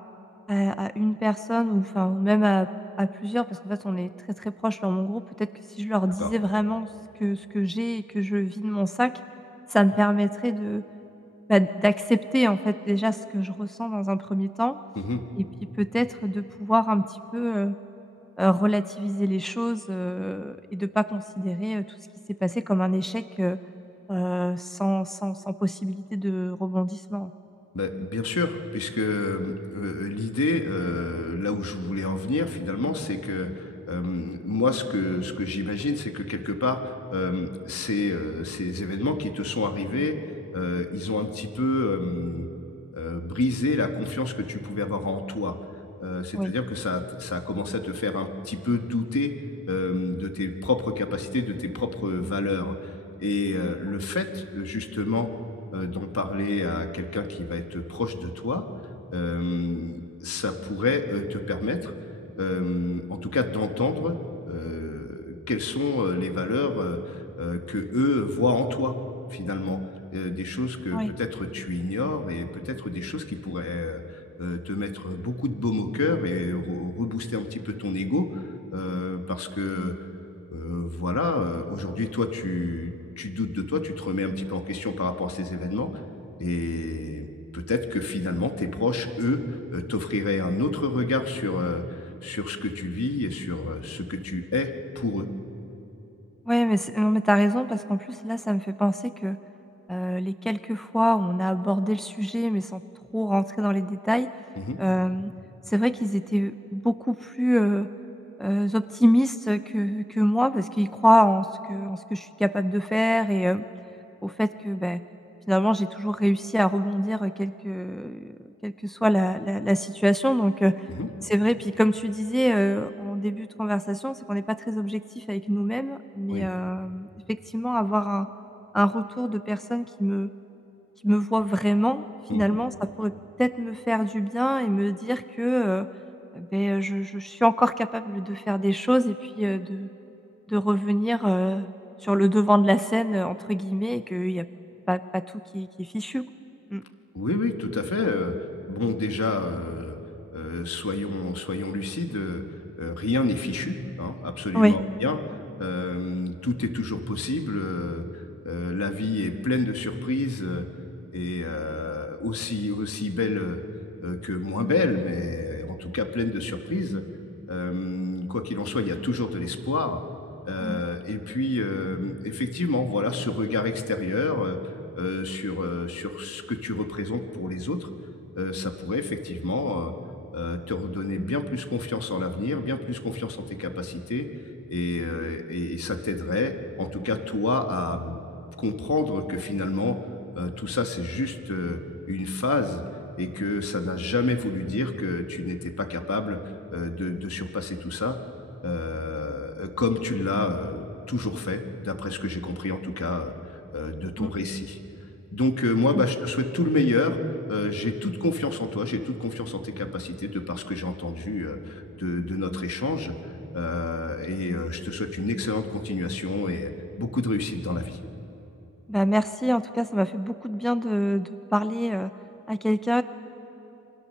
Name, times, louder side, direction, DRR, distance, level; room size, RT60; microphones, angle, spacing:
voice 1, 0.5-2.7 3.0-4.1 4.4-5.5 5.8-6.9 7.2-9.2 9.7-10.8 11.5-14.8 15.4-15.5 15.8-17.1 17.3-17.8 18.4-21.9 22.4-23.6 24.1-27.3 46.3-46.5 70.9-71.1 96.5-99.4 99.9-102.8 103.1-104.3 104.8-105.3 105.7-107.9 108.4-113.7 114.2-115.0 115.5-118.4 118.6-120.8 121.3-128.3 128.7-130.3 131.0-132.1 132.3-135.9 136.3-139.9 140.5-141.7 142.0-144.5 144.9-145.2 145.5-146.3 146.7-146.8 154.5-154.8 170.6-170.8 204.2-204.3 205.9-206.0 218.9-222.1 222.5-223.0, equal, ahead, 10 dB, 0.4 m, -25 dB
voice 2, 27.7-40.2 40.5-42.5 42.9-45.6 46.0-49.3 49.7-52.9 53.2-55.3 55.7-58.6 59.1-61.9 62.4-64.2 64.5-68.9 69.3-69.8 70.1-74.0 74.4-78.3 78.7-80.0 80.5-85.9 86.4-87.3 87.5-95.3 104.6-104.8 120.9-121.1 126.3-126.5 132.3-132.4 147.1-148.3 148.7-150.0 150.3-152.4 152.8-158.0 158.4-160.7 161.1-163.6 164.0-167.0 167.5-170.0 170.4-174.6 175.0-177.9 178.3-179.9 180.3-184.3 184.7-188.2 188.6-190.0 190.3-191.8 192.1-192.8 193.2-196.4 196.7-198.2 198.6-203.3 203.7-204.8 205.3-207.2 207.5-213.1 213.5-216.7 217.0-218.0, left 2 dB, 75° left, 6 dB, 1.4 m, -28 dB
28.5 x 24.0 x 6.6 m, 3.0 s
head